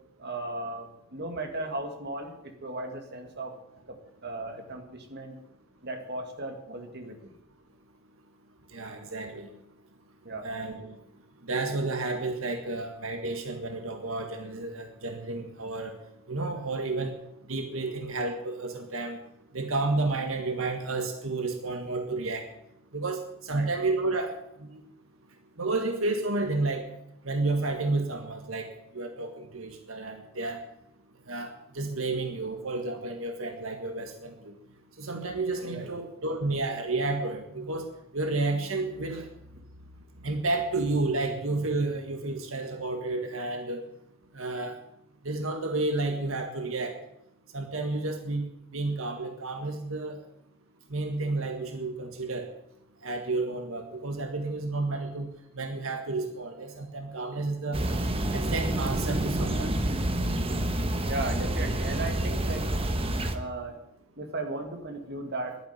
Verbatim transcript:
Uh, no matter how small, it provides a sense of uh, accomplishment that foster positivity. Yeah, exactly. Yeah. And that's what the habits like uh, meditation when we talk about journal- journaling or you know or even deep breathing help uh, sometimes they calm the mind and remind us to respond not to react because Right. sometimes you know that because you face so many things like when you're fighting with someone like you are talking to each other and they are uh, just blaming you for example and your friend like your best friend too so sometimes you just need Right. to don't rea- react to it because your reaction will impact to you like you feel you feel stressed about it and uh, this is not the way like you have to react sometimes you just be being calm like calmness is the main thing like you should consider at your own work because everything is not meant to when you have to respond like sometimes calmness is the exact answer to someone. Yeah, definitely. And I think like uh, if I want to conclude that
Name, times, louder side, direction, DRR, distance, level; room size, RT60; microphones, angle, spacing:
voice 1, 0.2-3.5 3.9-4.0 4.2-5.4 5.8-7.3 10.2-10.5 23.5-23.7 35.6-35.9 61.0-62.7 63.3-63.8 64.2-65.6, right 2 dB, 55° right, 4 dB, 2.3 m, -36 dB
voice 2, 8.7-9.5 10.4-10.9 11.5-16.0 16.3-17.2 17.5-19.2 19.5-22.5 22.9-24.3 24.6-24.8 25.6-26.8 27.3-28.7 28.9-30.6 31.3-34.3 35.0-37.9 38.1-39.3 40.2-43.9 44.4-44.8 45.3-47.0 47.5-48.5 48.7-50.2 50.9-52.5 53.0-55.3 55.6-57.8 58.3-59.8, right 2 dB, 80° right, 5 dB, 1.8 m, -31 dB
sound 1, 57.7-63.4, right 1 dB, 30° right, 1.2 m, -28 dB
11.5 x 10.0 x 9.6 m, 0.79 s
head